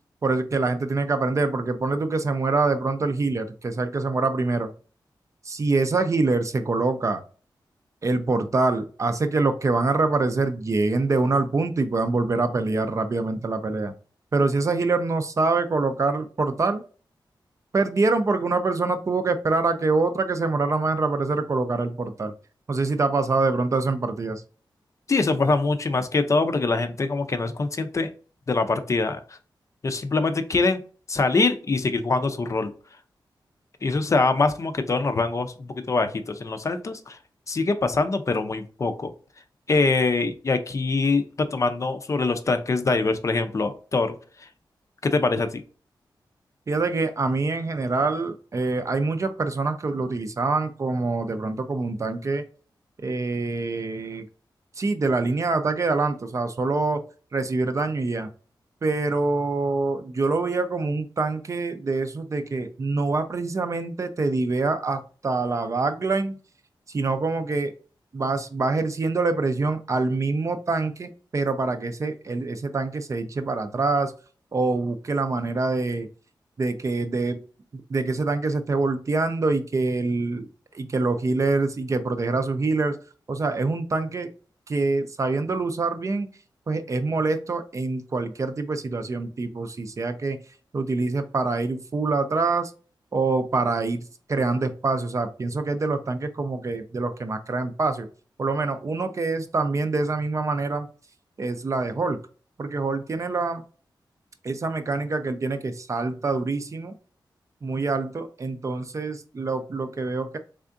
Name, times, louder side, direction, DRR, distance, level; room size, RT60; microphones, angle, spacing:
voice 1, 0.2-4.7 5.5-7.2 8.0-13.9 14.3-16.8 17.7-22.3 22.7-24.4 46.7-52.4 53.0-54.3 54.8-57.0 57.3-58.3 58.8-66.4 66.9-67.7 68.1-74.1 74.5-76.1 76.6-77.4 77.9-80.5 80.7-83.0 83.3-84.3 84.7-86.3 86.7-90.4 90.7-92.7 93.1-98.1 98.4-100.9 101.4-102.2 102.6-103.6 104.4-106.9 107.6-110.4, right 3 dB, 40° right, 9 dB, 0.4 m, -25 dB
voice 2, 25.1-28.1 28.5-29.2 29.8-30.8 31.1-32.7 33.8-37.2 37.5-39.1 39.7-44.1 45.0-45.6, left 3 dB, 40° left, 8 dB, 0.4 m, -24 dB
3.7 x 3.4 x 2.5 m, 0.39 s
wide cardioid pair, 150°, 8 cm